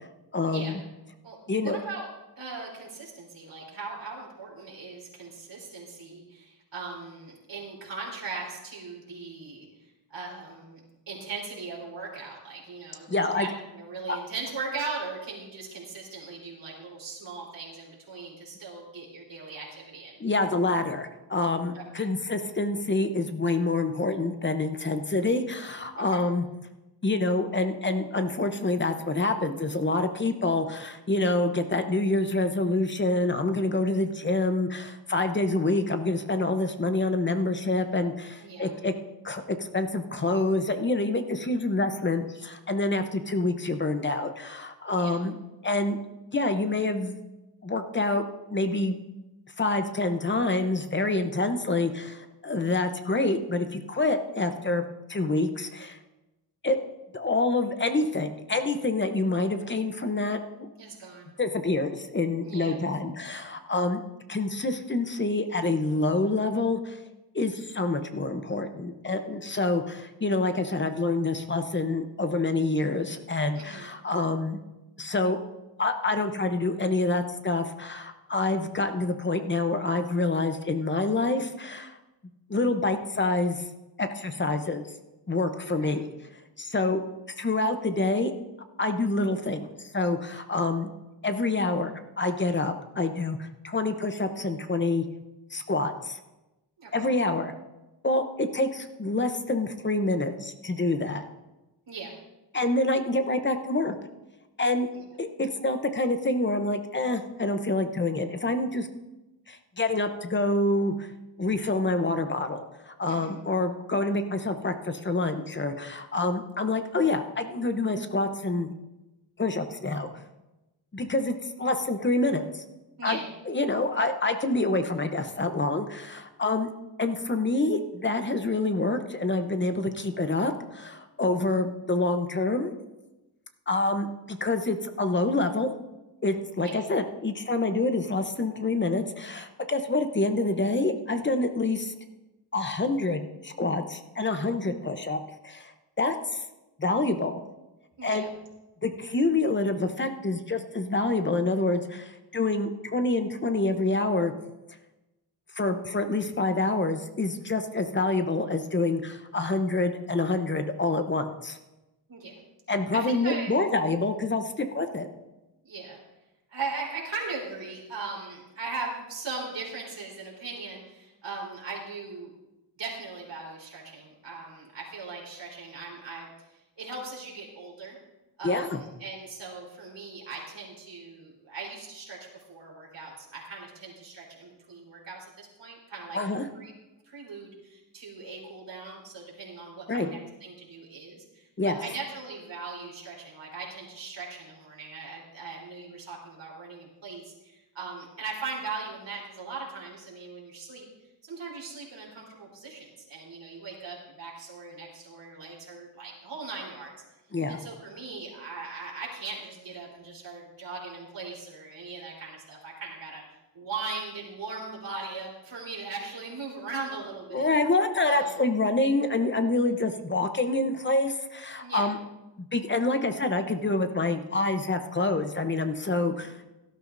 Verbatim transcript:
Yeah. Um, Well, you what know about, uh, consistency? Like, how how important is consistency, um, in contrast to the, um, intensity of a workout? Like, you know, does yeah, it have I to be a really intense workout, or can you just consistently do, like, little small things in between to still get your daily activity in? Yeah, the latter. Um, Okay. consistency is way more important than intensity. Okay. Um, you know, and and unfortunately, that's what happens. There's a lot of people, you know, get that New Year's resolution. I'm going to go to the gym five days a week. I'm going to spend all this money on a membership and e- Yeah. e- c- expensive clothes. You know, you make this huge investment, and then after two weeks, you're burned out. Yeah. Um, and yeah, you may have worked out maybe five, ten times very intensely, that's great. But if you quit after two weeks, it all of anything, anything that you might have gained from that It's gone. disappears in no Yeah. time. Um, consistency at a low level is so much more important. And so, you know, like I said, I've learned this lesson over many years. And Mhm. um, so I, I don't try to do any of that stuff. I've gotten to the point now where I've realized in my life, little bite size exercises work for Okay. me. So throughout the day, I do little things. So um, every hour I get up, I do twenty push ups and twenty squats Okay. every hour. Well, it takes less than three minutes to do that. Yeah. And then I can get right back to work. And Yeah. it- it's not the kind of thing where I'm like, eh, I don't feel like doing it. If I'm just getting up to go refill my water bottle, um, Mhm. or going to make myself breakfast or lunch, or um, I'm like, oh yeah, I can go do my squats and push-ups now because it's less than three minutes. I, Yeah. you know, I, I can be away from my desk that long. Um, and for me, that has really worked, and I've been able to keep it up over the long term, um, because it's a low level. It's like I Yeah. said, each time I do it is less than three minutes. But guess what? At the end of the day, I've done at least a hundred squats and a hundred push-ups. That's valuable. And Yeah. the cumulative effect is just as valuable. In other words, doing twenty and twenty every hour for, for at least five hours is just as valuable as doing a hundred and a hundred all at once. Yeah. And I probably think mo- I more valuable because I'll stick with it. Yeah, I, I, I kind of agree. Um, I have some differences in opinion. Um, I do definitely value stretching. Um, I feel like stretching. I'm. I'm. It helps as you get older. Yeah. Um, and so for me, I tend to. I used to stretch before workouts. I kind of tend to stretch in between workouts at this point, kind of like a Uh-huh. pre prelude to a cool down. So depending on what my Right. next thing to do is, but I Yes. definitely value stretching. Like I tend to stretch in the morning. I I, I know you were talking about running in place, um, and I find value in that because a lot of times, I mean, when you're asleep, sometimes you sleep in uncomfortable positions, and you know you wake up, your back's sore, your neck's sore, your legs hurt, like the whole nine yards. Yeah. And so for me, I I, I can't just get up and just start jogging in place or any of that kind of stuff. I kind of gotta wind and warm the body up for me to actually move around a little bit. Right. Well, I'm not So actually running. I'm I'm really just walking in place. yeah. Um, be, and like I said, I could do it with my eyes half closed. I mean, I'm so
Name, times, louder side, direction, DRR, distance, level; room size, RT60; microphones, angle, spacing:
voice 1, 0.3-0.8 1.5-1.8 13.1-13.5 14.1-14.2 20.2-26.4 27.0-38.9 39.2-45.4 45.6-46.0 46.3-47.2 47.6-48.2 48.5-49.0 49.6-56.0 56.6-56.8 57.1-60.4 61.4-64.0 64.3-67.0 67.3-74.6 75.0-75.4 75.8-82.0 82.5-83.6 84.0-84.9 85.3-86.1 86.6-87.0 87.4-88.3 88.8-90.9 91.2-91.9 92.2-95.0 95.5-96.2 96.9-97.5 98.0-101.2 102.5-103.9 104.6-104.9 105.2-108.9 109.5-111.1 111.4-118.7 119.4-120.1 120.9-122.6 123.0-123.2 123.5-126.7 127.0-132.7 133.7-135.7 136.2-141.9 142.5-145.7 146.0-146.4 146.8-147.4 148.0-148.3 148.8-154.3 155.5-161.6 162.7-165.1 178.4-178.8 186.1-186.4 189.9-190.1 191.6-191.7 207.3-207.6 217.3-222.0 222.4-226.5, left 2 dB, 25° left, 8 dB, 0.7 m, -27 dB
voice 2, 1.2-2.1 2.4-20.2 21.7-22.0 25.9-26.2 38.4-38.7 44.9-45.1 60.8-61.3 62.4-62.8 73.5-73.9 85.8-85.9 96.8-97.1 101.9-102.1 104.9-105.0 113.1-113.4 123.0-123.3 136.6-136.8 148.0-148.3 162.1-162.3 162.9-163.6 165.6-166.0 166.5-172.3 172.8-178.0 178.4-186.2 186.5-186.7 187.1-200.9 201.2-206.9 207.5-213.2 213.5-217.5 218.0-218.3 221.6-221.9, right 4 dB, 70° right, -3 dB, 3.8 m, -39 dB
17.5 x 12.5 x 2.6 m, 1.0 s
wide cardioid pair, 175°, 44 cm